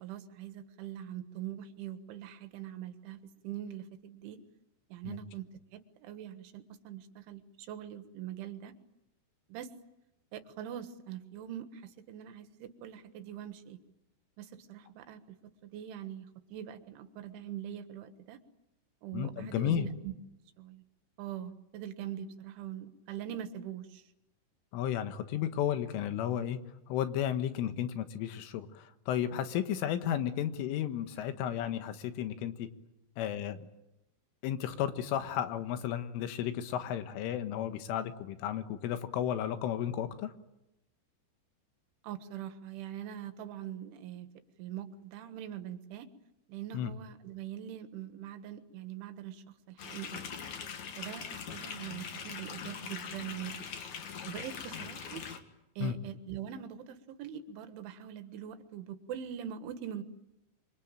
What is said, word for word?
خلاص عايزة أتخلّى عن طموحي وكل حاجة أنا عملتها في السنين اللي فاتت دي، يعني أنا ماشي. كنت تعبت أوي علشان أصلًا أشتغل في شغلي وفي المجال ده، بس آآ خلاص أنا في يوم حسيت إن أنا عايزة أسيب كل حاجة دي وأمشي، بس بصراحة بقى في الفترة دي يعني خطيبي بقى كان أكبر داعم ليّا في الوقت ده، إمم، طب وقعد جميل. يزنقني في الشغل. آه، فضل جنبي بصراحة وخلّاني ما اسيبوش. آه، يعني خطيبِك هو اللي كان اللي هو إيه، هو الداعم ليكِ إنِّك أنتِ ما تسيبيش الشغل. طيب حسّيتِ ساعتها إنِّك أنتِ إيه، م ساعتها يعني حسّيتِ إنِّك أنتِ آآ أنتِ اخترتِ صح أو مثلًا ده الشريك الصح للحياة، إن هو بيساعدِك وبيدعمِك وكده، فقوّى العلاقة ما بينكم أكتر؟ آه بصراحة، يعني أنا طبعًا آآ في في الموقف ده عمري ما بانساه، لإن إمم. هو بيّن لي م معدن يعني معدن الشخص الحقيقي، فده بصراحة كان عاطفني بالإيجاب جدًا، وبقيت بصراحة آآ إمم. آآ لو أنا مضغوطة في شغلي برضه باحاول أدّي له وقته بكل ما أوتي من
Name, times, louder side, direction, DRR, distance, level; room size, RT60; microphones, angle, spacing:
voice 1, 0.0-4.4 4.9-5.5 5.7-8.7 9.5-9.7 10.3-13.8 14.4-15.2 15.6-18.4 19.0-20.1 20.6-20.8 21.2-24.0 42.0-44.3 44.6-46.1 46.5-50.2 51.0-53.5 54.2-55.2 55.8-60.0, right 10 dB, 80° right, 9 dB, 3.9 m, -43 dB
voice 2, 19.1-19.9 24.7-26.6 26.9-32.7 33.2-33.7 34.4-40.3 46.7-46.9 55.8-56.0, left 10 dB, 90° left, 9 dB, 4.0 m, -33 dB
sound 1, 49.8-55.4, left 7 dB, 55° left, 2.3 m, -42 dB
26.0 x 25.5 x 9.0 m, 0.91 s
omnidirectional pair, 5.5 m